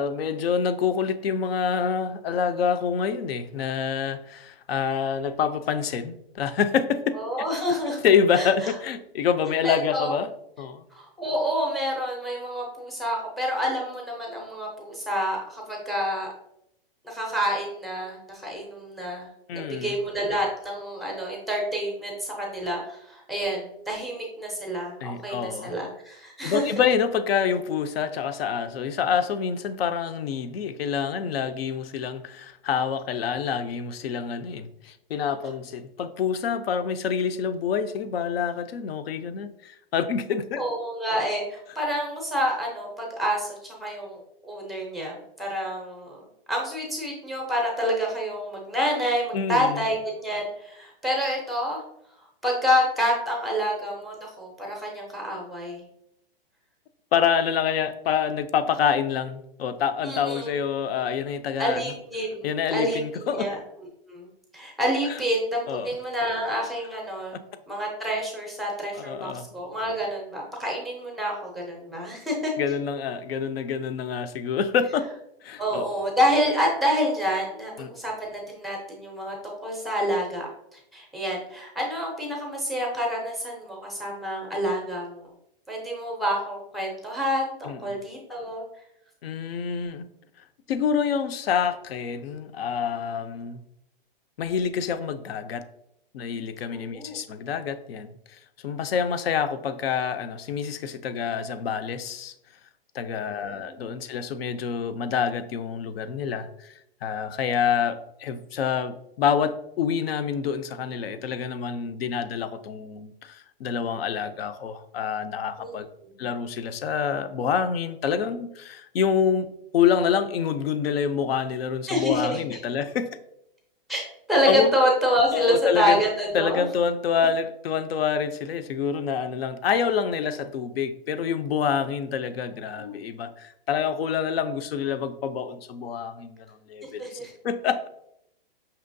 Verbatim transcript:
Ah, medyo nagkukulit yung mga alaga ko ngayon, eh, na, ah, nagpapapansin. Oh. Sa iba, ikaw ba may alaga ka ba? Eto Oo. oo, meron may mga pusa ako, pero alam mo naman ang mga pusa kapagka nakakain na, nakainom na, nabigay Mm. mo na lahat ng ano, entertainment sa kanila, ayan tahimik na sila, Ay, okey na oo. sila. Ibang-iba, eh, 'no, pagka yung pusa tsaka sa aso. Yung sa aso minsan parang ang needy, eh, kailangan lagi mo silang hawak, kailangan lagi mo silang ano, eh, pinapansin. 'Pag pusa parang may sarili silang buhay, sige bahala ka diyan, okey ka na, parang gano'n. Oo nga, eh. Parang sa ano, 'pag aso tsaka yung owner niya, parang ang sweet-sweet niyo para talaga kayong mag-nanay, Mm. mag-tatay, ganyan. Pero ito, pagka cat ang alaga mo, naku para ka niyang kaaway. Para ano lang kanya pa nagpapakain lang o ta ang tawag Mm. sa'yo, ah, "Yan na yung taga-ano, Alipin, yan na alipin ko." alipin niya, mm. Alipin, damputin mo Oo. na ang aking ano, mga treasure sa treasure box Oo. ko, mga gano'n ba. "Pakainin mo na ako." Gano'n ba. Gano'n na nga, gano'n na gano'n na nga siguro. O Oo, dahil at dahil diyan, Hmm. napag-usapan na din natin yung mga tungkol sa alaga. Ayan, ano ang pinakamasayang karanasan mo kasama ang alaga mo? Puwede mo ba akong kwentuhan tungkol Mm. dito? Hmm, siguro yung sa'kin, um, mahilig kasi akong magdagat. Mahilig kami ni misis Oh. magdagat, 'yan. So, masayang-masaya ako pagka ano, si misis kasi taga Zambales, taga Oh. doon sila. So, medyo madagat yung lugar nila, ah, kaya ef sa bawat uwi namin doon sa kanila, eh, talaga naman dinadala ko 'tong dalawang alaga ko. Ah, Mm. nakakapaglaro sila sa buhangin, talagang yung kulang na lang ingudngod nila yung mukha nila ro'n sa buhangin, eh, talaga Talagang Oo, tuwang-tuwa sila oo, sa talagang dagat ano? talagang tuwang-tuwa ri tuwang-tuwa rin sila, eh, siguro na ano lang ayaw lang nila sa tubig, pero yung buhangin talaga grabe iba. Talagang kulang na lang gusto nila magpabaon sa buhangin, gano'ng levels.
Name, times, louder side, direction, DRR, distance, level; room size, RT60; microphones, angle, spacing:
voice 1, 0.0-7.1 8.0-10.3 10.6-10.8 19.5-20.0 25.0-25.7 26.4-40.6 49.3-49.8 57.1-61.8 62.4-63.5 65.1-65.2 65.7-65.9 68.9-69.5 72.6-75.1 75.4-75.9 77.8-77.9 87.7-87.9 89.2-90.1 90.7-93.6 94.4-95.6 96.1-98.1 98.6-102.3 102.9-106.7 107.0-115.9 116.2-119.5 119.7-123.1 124.5-124.7 125.3-126.0 126.3-137.8, left 7 dB, 75° left, 10 dB, 0.6 m, -27 dB
voice 2, 7.1-8.0 8.3-8.7 9.6-10.1 10.9-16.3 17.0-19.3 19.5-26.6 40.6-46.2 46.5-51.8 52.4-55.8 60.0-60.6 61.6-63.6 64.1-64.3 64.5-67.4 67.7-72.5 75.6-80.5 80.9-85.3 85.7-88.6 96.7-97.2 103.1-103.9 115.6-115.8 121.9-122.4 123.9-124.0 124.3-126.6 132.8-132.9 137.0-137.3, equal, ahead, -1 dB, 0.5 m, -28 dB
5.6 x 2.9 x 2.6 m, 0.77 s
hypercardioid pair, 155°, 30 cm